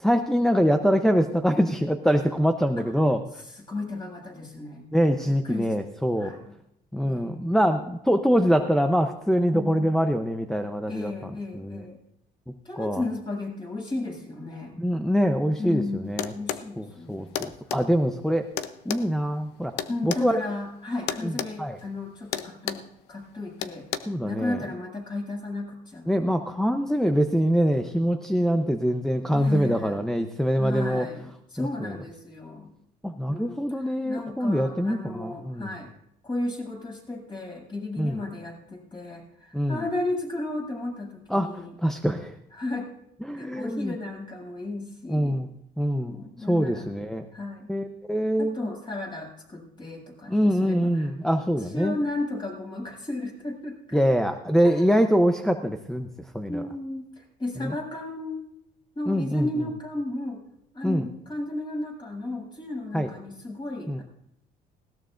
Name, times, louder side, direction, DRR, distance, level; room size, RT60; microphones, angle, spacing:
voice 1, 0.0-3.2 4.9-6.3 6.9-11.8 12.5-13.0 14.8-16.3 16.8-18.5 18.9-19.7 20.0-20.4 21.2-21.3 21.6-21.8 24.1-24.6 26.1-31.1 31.6-32.0 33.0-35.7 38.0-38.2 39.5-39.8 41.3-42.4 43.2-43.9 45.1-45.5 45.8-46.1 46.5-47.2 47.7-48.6 50.3-52.0 53.9-56.1 56.3-56.6 57.6-57.7 59.1-59.5 60.8-61.1 62.9-63.1 63.9-64.0, equal, 5° left, 5 dB, 0.8 m, -24 dB
voice 2, 3.5-4.8 5.4-5.7 6.2-6.5 7.0-7.4 9.5-9.9 10.9-12.0 12.6-14.8 15.6-17.4 19.9-22.8 23.1-26.3 29.3-30.0 30.6-32.7 33.3-35.9 36.2-41.7 42.5-42.9 43.4-45.4 46.1-46.9 47.3-47.7 48.4-51.1 51.6-54.0 54.6-55.0 56.5-58.4 58.9-60.4 60.7-64.0, left 2 dB, 25° left, -1 dB, 7.3 m, -34 dB
sound 1, 16.2-16.7 17.3-17.8 18.6-20.3 21.1-21.5 21.8-22.0 22.3-22.9 23.6-24.0, left 10 dB, 85° left, 0.8 m, -31 dB
19.5 x 17.5 x 2.6 m, 0.80 s
cardioid pair, 110°, 17 cm